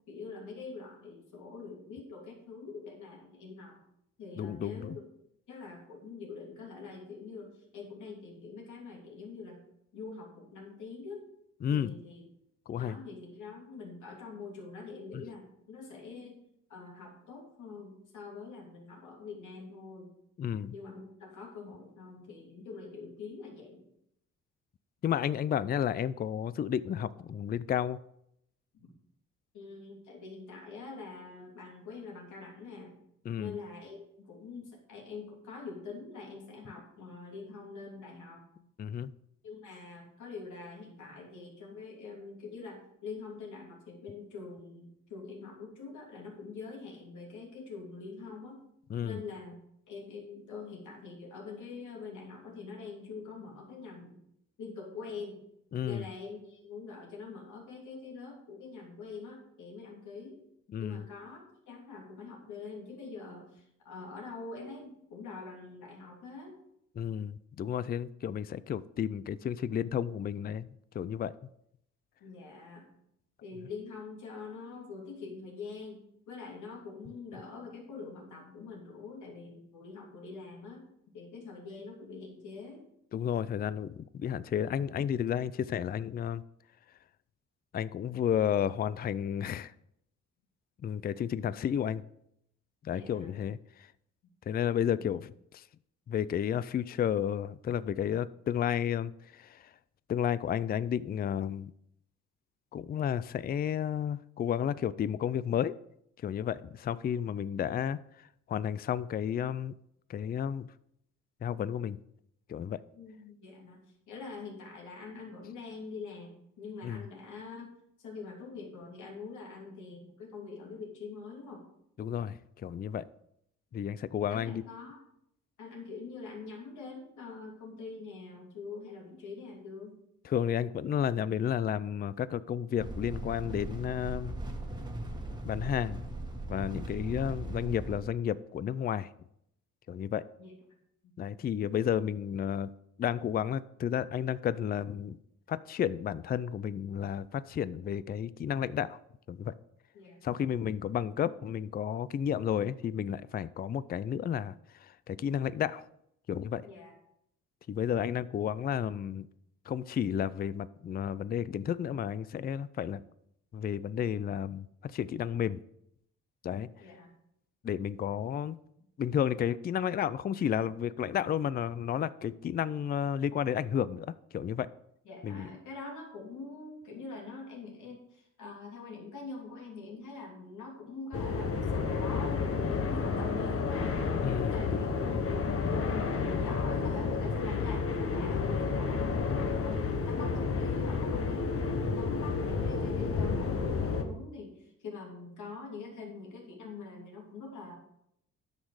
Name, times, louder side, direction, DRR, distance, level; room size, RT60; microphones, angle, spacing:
voice 1, 0.1-3.8 4.2-5.0 5.5-9.6 9.9-11.3 11.7-12.2 12.7-16.4 16.7-20.1 20.7-23.9 28.7-28.9 29.5-33.0 33.4-38.7 39.4-48.7 49.0-49.6 49.9-54.2 54.6-55.4 55.8-60.4 60.8-66.6 72.2-72.9 73.4-80.8 81.1-82.9 92.9-93.4 94.9-95.1 112.9-117.7 118.0-121.6 124.3-125.0 125.6-129.9 140.4-140.5 141.0-141.5 149.9-150.2 156.6-156.9 166.8-167.1 175.0-183.9 184.5-184.9 185.7-197.7, left 4 dB, 75° left, -1 dB, 3.0 m, -45 dB
voice 2, 4.4-5.0 11.6-11.9 12.7-13.0 15.1-15.2 20.4-20.7 25.0-28.0 33.3-33.5 38.8-39.1 48.9-49.2 55.7-56.0 60.7-61.0 67.0-70.7 70.9-71.3 83.1-86.4 87.7-89.7 90.8-92.0 92.8-93.6 94.5-95.6 96.1-99.6 100.1-101.7 102.7-105.7 106.2-108.0 108.5-109.7 110.1-110.7 111.4-112.0 112.5-112.8 116.8-117.0 122.0-123.0 123.7-124.6 130.2-134.3 135.4-136.0 136.5-139.1 139.9-140.2 141.2-142.7 143.0-145.2 145.5-149.0 149.3-149.5 150.2-154.5 154.8-155.9 156.3-156.6 157.7-159.3 159.7-163.0 163.5-165.6 166.4-166.7 167.6-168.6 169.0-174.7 175.2-175.5 184.2-184.8, left 9 dB, 30° left, 18 dB, 0.4 m, -32 dB
sound 1, 132.8-138.0, right 1 dB, 15° right, 1.5 m, -39 dB
sound 2, 181.1-194.0, left 5 dB, 50° left, 1.2 m, -31 dB
9.6 x 6.4 x 4.8 m, 0.75 s
cardioid pair, 90°, 30 cm